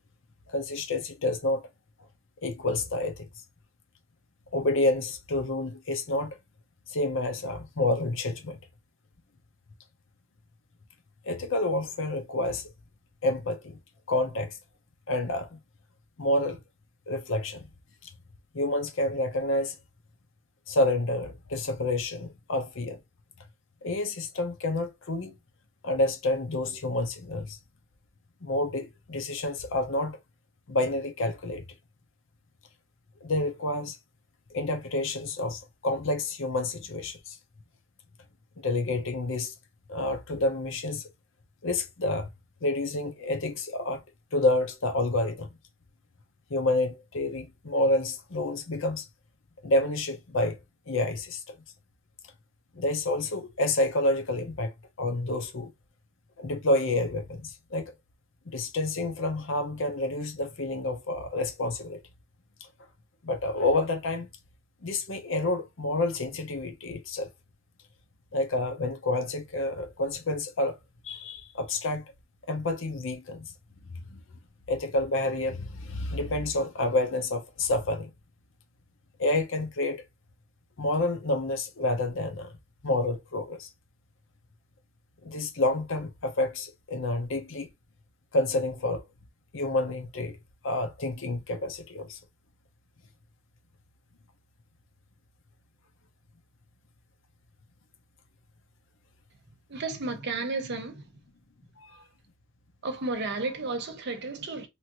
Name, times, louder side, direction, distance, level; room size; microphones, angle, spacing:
voice 1, 0.5-1.6 2.4-3.3 4.5-6.4 6.9-8.6 11.3-12.7 13.2-13.8 14.1-14.6 15.1-15.6 16.2-16.6 17.1-17.7 18.0-18.1 18.5-19.8 20.7-23.0 23.8-25.4 25.8-27.6 28.4-30.2 30.7-31.6 33.2-34.0 34.5-37.4 38.6-39.5 39.9-41.0 41.6-42.3 42.6-44.0 44.3-45.5 46.5-49.1 49.6-50.6 50.9-51.6 52.7-54.7 55.0-55.7 56.4-57.9 58.5-62.0 63.2-64.3 64.8-67.3 68.3-70.8 71.0-72.1 72.5-73.5 74.1-74.2 74.7-78.1 79.2-80.0 80.8-82.5 82.8-83.7 85.2-87.7 88.3-89.0 89.5-90.4 90.6-92.2 101.8-101.9, left 2 dB, 65° left, 0.8 m, -29 dB
voice 2, 99.7-101.1 101.9-102.1 102.8-104.7, right 3 dB, 55° right, 0.8 m, -33 dB
2.9 x 2.6 x 2.9 m
head